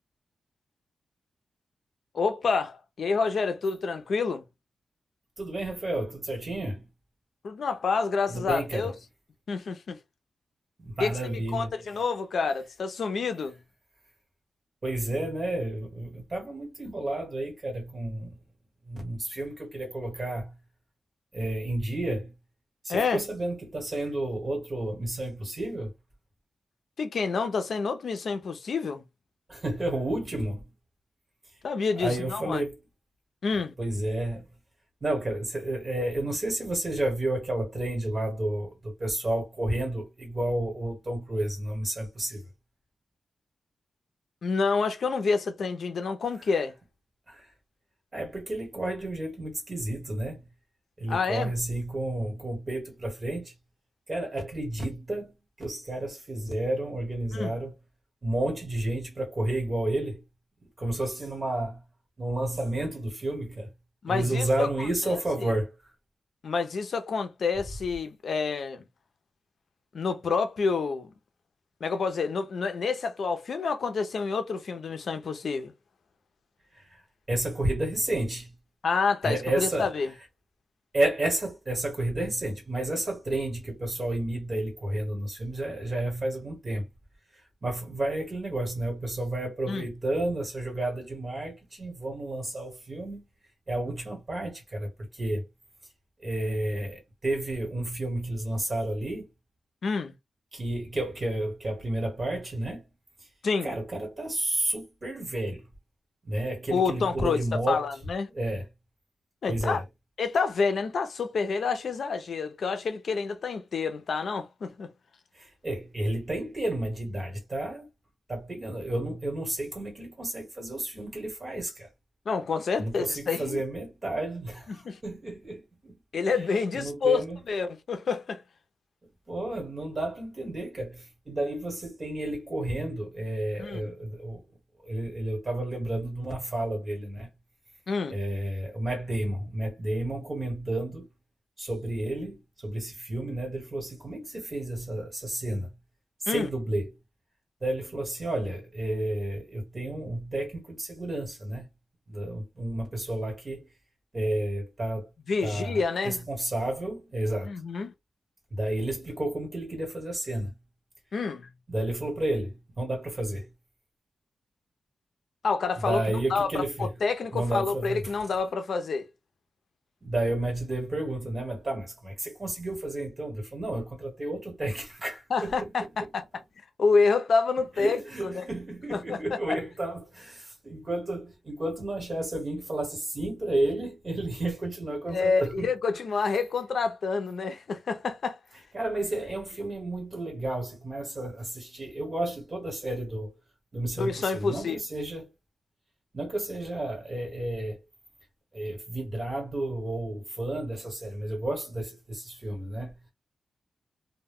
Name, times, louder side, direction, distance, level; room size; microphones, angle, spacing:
voice 1, 2.1-4.4 7.4-8.9 9.5-10.0 11.0-13.6 22.9-23.2 27.0-29.0 31.6-32.6 33.4-33.7 44.4-46.7 51.1-51.5 57.3-57.5 64.0-64.7 65.0-65.2 66.4-68.8 69.9-71.1 71.8-75.7 78.8-80.1 89.7-89.9 99.8-100.1 103.4-103.7 106.7-108.3 109.4-109.8 110.2-114.9 122.3-123.6 124.7-125.0 126.1-128.4 133.6-133.9 137.9-138.2 146.3-146.5 155.3-156.2 157.4-157.9 161.1-161.5 165.4-169.1 175.3-176.2 176.8-178.4 178.9-179.2 185.1-188.4 194.0-194.8, left 4 dB, 65° left, 0.5 m, -28 dB
voice 2, 5.4-6.9 8.3-8.9 10.8-11.8 14.8-18.4 18.8-20.5 21.3-22.3 22.8-25.9 29.5-30.7 31.9-32.7 33.5-34.5 35.0-42.4 47.3-47.5 48.1-50.4 51.0-53.5 54.1-57.7 58.2-60.2 60.8-61.8 62.2-63.7 64.1-65.7 76.7-77.0 77.3-78.5 79.2-79.9 80.9-86.9 87.6-93.2 93.7-95.5 96.2-99.3 100.5-102.8 103.2-103.3 103.6-105.6 106.2-107.9 108.3-108.7 109.5-109.8 115.3-117.9 118.3-121.9 122.8-126.0 126.2-126.4 126.7-127.4 129.3-134.4 134.8-137.3 138.1-141.1 141.6-145.7 146.2-147.0 147.6-151.7 152.1-153.7 154.1-155.1 155.4-157.5 158.5-160.5 161.7-163.5 165.8-166.9 167.3-168.0 170.0-175.7 177.7-185.7 188.7-193.3 193.7-195.3 196.1-197.8 198.5-202.9, right 1 dB, 30° right, 1.3 m, -31 dB
2.2 x 2.1 x 3.5 m
wide cardioid pair, 150°, 0 cm